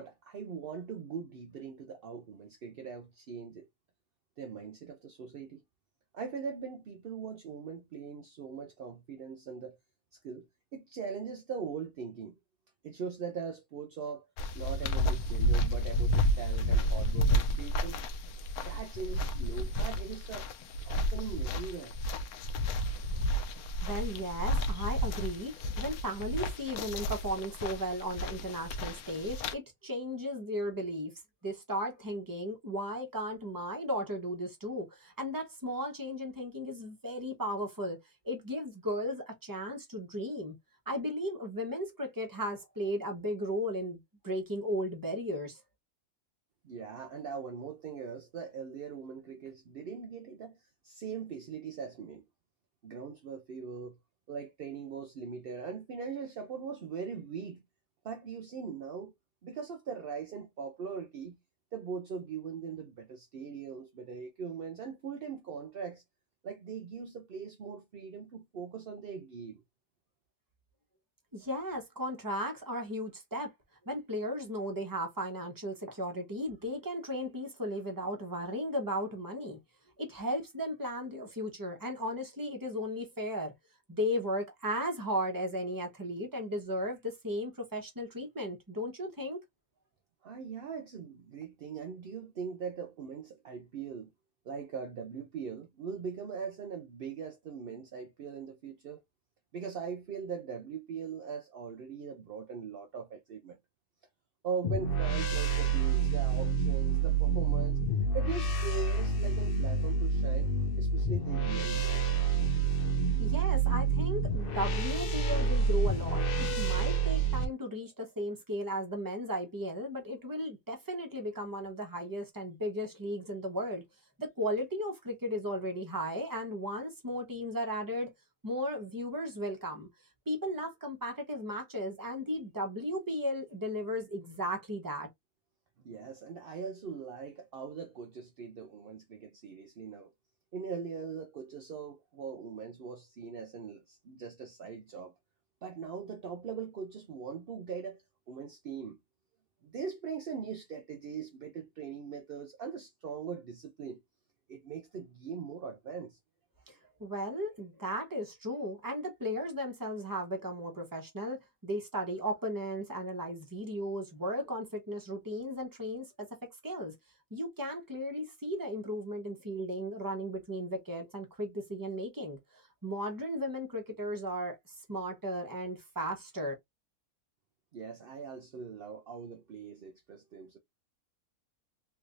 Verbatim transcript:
I want to go deeper into the how women's cricket have changed their mindset of the society. I feel that when people watch women playing so much confidence and the skill, it challenges the old thinking. It shows that uh, sports are not about the gender but about the talent and hard work and patience. That is slow, but it is uh, happening everywhere. Well, yes, I agree. When families see women performing so well on the international stage, it changes their beliefs. They start thinking, why can't my daughter do this too? And that small change in thinking is very powerful. It gives girls a chance to dream. I believe women's cricket has played a big role in breaking old barriers. Yeah, and uh, one more thing is the earlier women crickets didn't get the same facilities as men. Grounds were fewer, like training was limited, and financial support was very weak. But you see now, because of the rise in popularity, the boards are given them the better stadiums, better equipments, and full-time contracts. Like they gives the players more freedom to focus on their game. Yes, contracts are a huge step. When players know they have financial security, they can train peacefully without worrying about money. It helps them plan their future, and honestly, it is only fair. They work as hard as any athlete and deserve the same professional treatment, don't you think? Ah, yeah, it's a great thing. And do you think that the women's I P L, like uh, W P L, will become as an, uh, big as the men's I P L in the future? Because I feel that W P L has already uh, brought in a lot of excitement. Oh, when fans love the teams, the options, the performance, it gives players like a platform to shine, especially the young. Yes, I think W P L will grow a lot. It might take time to reach the same scale as the men's I P L, but it will definitely become one of the highest and biggest leagues in the world. The quality of cricket is already high, and once more teams are added, more viewers will come. People love competitive matches, and the W P L delivers exactly that. Yes, and I also like how the coaches treat the women's cricket seriously now. In earlier, the coaches of for women's was seen as an just a side job, but now the top level coaches want to guide a women's team. This brings in new strategies, better training methods, and a stronger discipline. It makes the game more advanced. Well, that is true. And the players themselves have become more professional. They study opponents, analyze videos, work on fitness routines, and train specific skills. You can clearly see the improvement in fielding, running between wickets, and quick decision making. Modern women cricketers are smarter and faster. Yes, I also love how the players express themselves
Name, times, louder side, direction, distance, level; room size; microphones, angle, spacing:
voice 1, 0.0-3.7 4.4-5.6 6.1-9.8 10.1-10.5 10.7-12.4 12.8-14.3 14.5-18.0 18.6-20.5 20.8-21.9 46.6-50.6 50.8-52.2 52.8-54.0 54.3-57.6 58.0-59.1 59.4-61.4 61.7-66.0 66.4-69.6 90.2-94.1 94.4-99.0 99.5-103.6 104.4-110.5 110.8-112.2 135.8-140.1 140.5-145.1 145.6-148.0 148.3-149.0 149.6-154.0 154.5-156.2 177.7-180.6, right 6 dB, 65° right, 0.5 m, -41 dB
sound 1, 14.4-29.5, equal, 75° left, 1.1 m, -31 dB
voice 2, 23.8-31.1 31.4-38.0 38.2-40.6 40.9-45.6 71.3-73.5 73.9-79.6 80.0-83.5 83.9-89.4 113.2-123.8 124.2-128.1 128.4-129.9 130.3-135.1 156.7-166.3 166.6-166.9 167.3-176.5, equal, 15° right, 0.9 m, -35 dB
sound 2, 104.6-117.5, right 4 dB, 55° left, 0.6 m, -28 dB
3.3 x 3.2 x 2.5 m
omnidirectional pair, 1.6 m